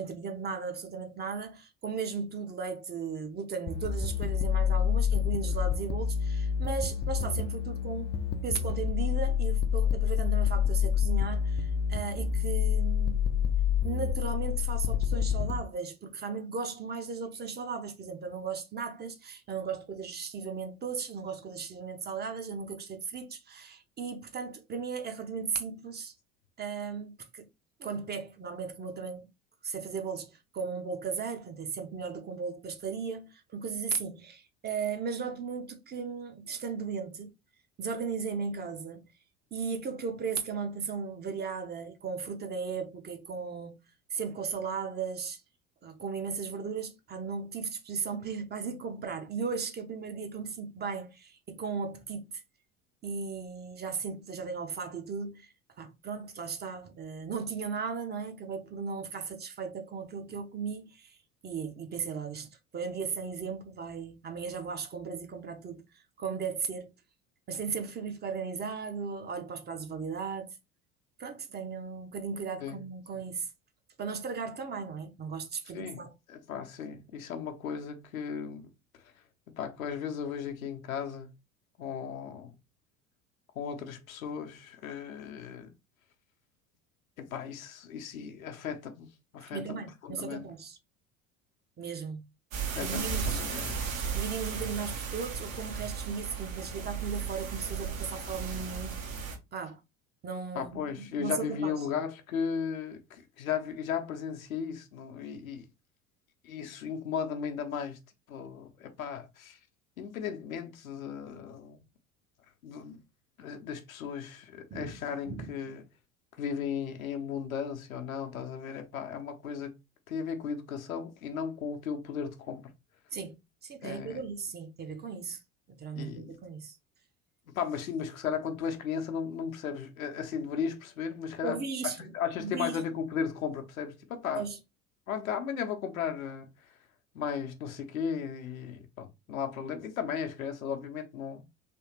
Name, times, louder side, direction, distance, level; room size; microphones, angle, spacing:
voice 1, 0.0-8.1 8.4-13.2 13.8-26.1 26.6-27.5 27.8-29.3 29.6-37.3 37.8-39.0 39.5-43.8 44.1-45.4 45.8-52.4 53.0-61.2 61.4-65.8 66.2-66.9 67.5-70.5 71.2-73.5 74.0-76.1 89.5-90.8 91.8-92.2 92.8-93.4 94.1-99.0 99.5-99.8 100.2-101.8 114.7-114.9 115.3-115.5 123.1-123.4 123.6-125.4 125.7-126.8 131.4-132.8 134.3-134.6, right 5 dB, 25° right, 0.7 m, -36 dB
sound 1, 3.7-15.6, left 8 dB, 25° left, 0.5 m, -28 dB
voice 2, 75.7-78.7 79.6-81.3 81.8-82.5 83.5-85.7 87.2-90.5 92.8-93.8 100.5-105.7 106.4-108.0 108.3-109.6 110.0-111.8 112.6-113.0 113.4-115.8 116.4-119.7 120.1-122.7 123.8-124.2 126.0-126.4 127.5-131.6 131.8-134.4 135.1-136.7 137.1-141.4, left 7 dB, 75° left, 0.8 m, -36 dB
sound 2, 92.5-99.4, right 6 dB, 70° right, 1.2 m, -35 dB
3.4 x 3.1 x 2.9 m
figure-of-eight pair, 65°, 42 cm